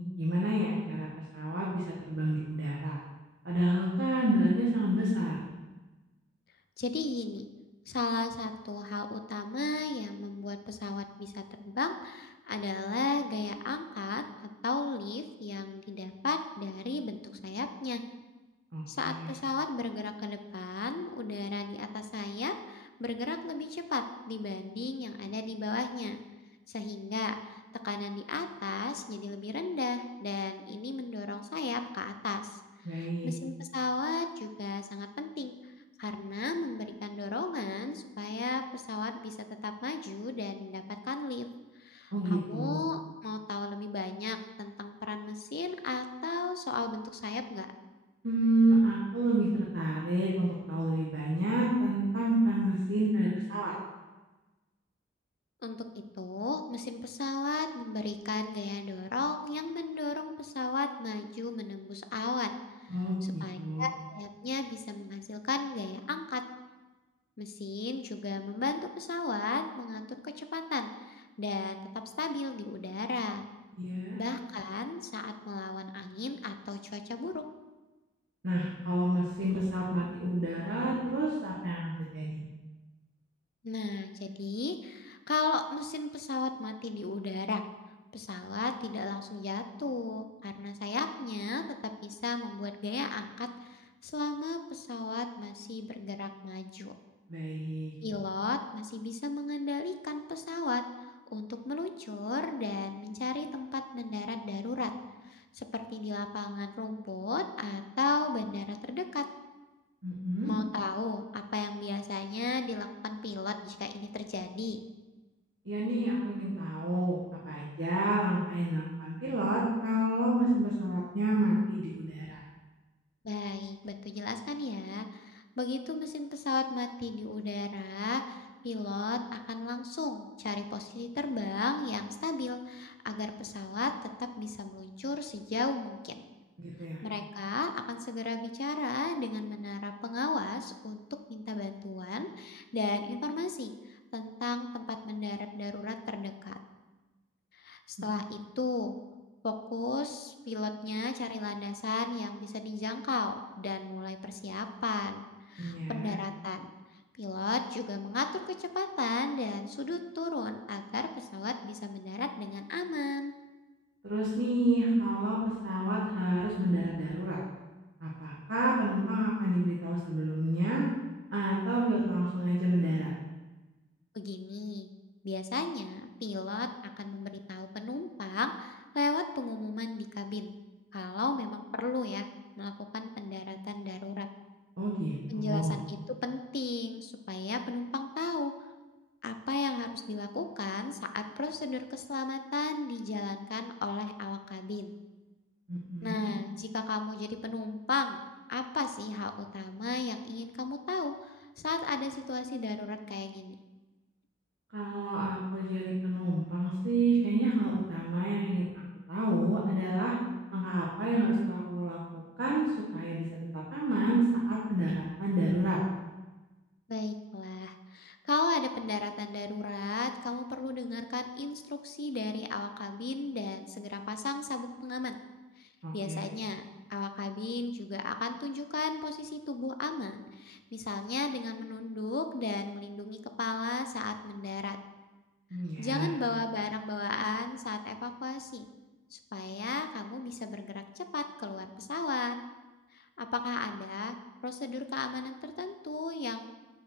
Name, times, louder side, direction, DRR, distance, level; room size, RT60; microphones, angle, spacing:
voice 1, 0.2-3.0 3.4-5.4 18.7-19.3 32.8-33.3 42.1-42.8 48.2-53.7 62.9-63.9 73.8-74.2 78.4-82.4 97.3-97.9 110.0-110.5 115.6-117.2 117.4-122.4 136.6-137.0 148.0-148.1 155.6-156.2 164.0-167.4 168.0-170.8 171.3-173.1 184.8-185.7 195.7-196.2 204.7-208.8 209.1-210.1 210.5-215.8 225.8-226.3 235.5-236.1, right 1 dB, 75° right, -4 dB, 1.5 m, -29 dB
voice 2, 6.8-7.5 7.9-18.0 18.9-26.2 26.7-32.6 32.9-35.5 36.0-39.4 39.6-41.5 41.8-47.7 55.6-55.8 56.2-62.6 63.4-66.4 67.4-71.8 72.2-73.4 74.2-77.4 83.6-87.6 88.1-96.9 98.0-100.8 101.3-104.9 105.3-109.2 110.4-114.8 123.2-133.9 134.2-136.2 137.0-141.0 141.3-146.6 147.6-149.0 149.4-155.2 155.5-156.7 157.2-163.3 174.1-174.9 175.2-176.7 177.0-180.6 180.9-182.3 182.6-184.3 185.3-186.0 186.2-188.5 189.2-194.9 196.0-198.2 198.5-203.5 216.9-225.2 225.6-234.8 235.8-238.7 239.1-242.4 242.9-244.2 244.4-246.4, left 3 dB, 55° left, 9 dB, 0.6 m, -35 dB
6.8 x 6.2 x 6.2 m, 1.1 s
head